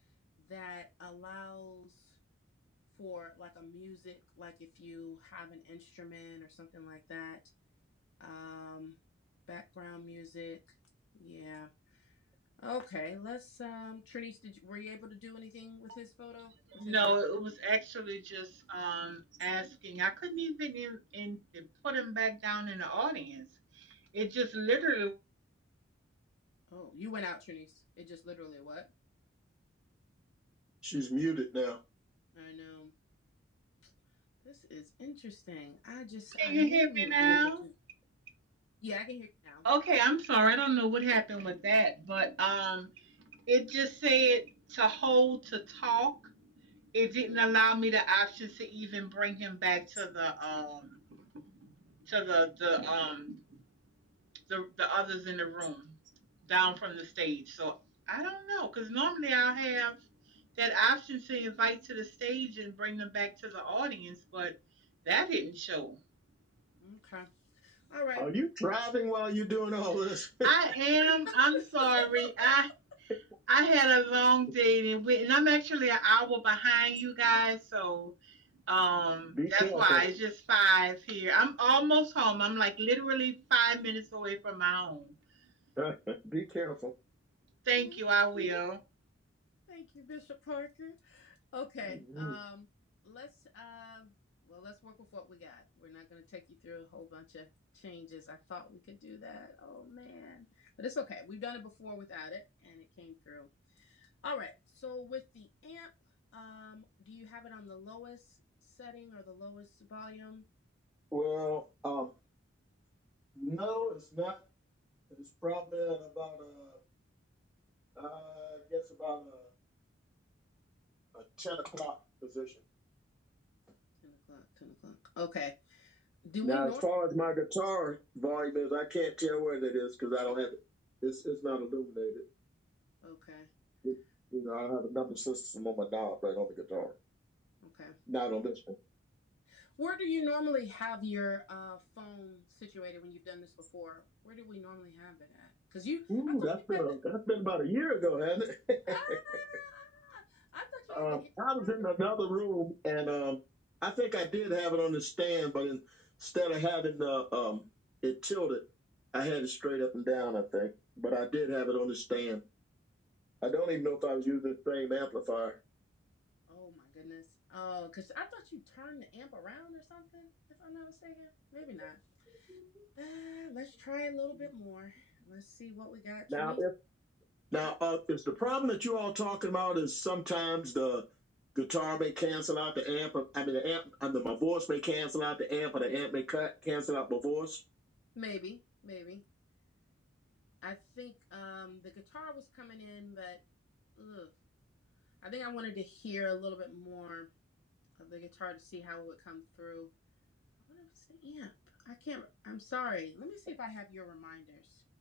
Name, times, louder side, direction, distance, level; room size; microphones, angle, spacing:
voice 1, 0.4-2.2 3.0-7.4 8.2-9.0 9.5-10.6 11.1-12.1 12.6-17.2 26.7-28.8 32.3-32.9 33.8-33.9 34.4-37.7 38.8-39.7 47.0-47.4 66.8-67.3 67.6-68.2 71.2-71.6 72.0-72.5 87.8-88.0 89.7-92.7 93.0-94.1 94.5-97.5 97.7-103.5 103.8-105.9 106.3-110.4 124.0-126.8 133.0-133.5 137.6-138.0 139.5-146.3 146.7-146.8 148.9-151.2 151.6-151.7 166.5-167.2 167.5-170.3 170.6-172.0 172.3-172.6 173.0-176.6 177.6-177.7 188.2-189.2 190.6-193.4 194.0-194.3 195.2-197.3 198.0-199.9 200.7-201.5 201.9-204.8, left 4 dB, 75° left, 0.4 m, -43 dB
voice 2, 16.8-23.5 24.1-25.1 36.4-37.6 39.6-42.9 43.5-44.4 44.7-46.1 46.9-50.9 52.1-53.4 54.5-55.9 56.5-57.7 58.1-60.0 60.6-64.5 65.1-66.0 70.4-72.7 73.5-78.1 78.7-85.1 87.7-88.8, right 3 dB, 65° right, 0.5 m, -29 dB
voice 3, 30.8-31.8 68.2-70.5 79.3-80.0 85.8-86.9 91.9-92.4 111.1-112.1 113.4-114.4 115.2-116.8 118.0-119.5 121.1-122.0 122.3-122.5 126.4-130.5 131.0-132.2 133.8-134.0 134.3-136.9 138.1-138.8 146.1-148.9 150.9-153.4 153.8-157.7 158.0-158.6 159.1-160.7 161.0-162.4 163.4-165.6 172.5-172.9 176.3-176.7 177.5-181.0 181.6-187.6, equal, 5° right, 0.3 m, -34 dB
2.6 x 2.2 x 2.4 m
head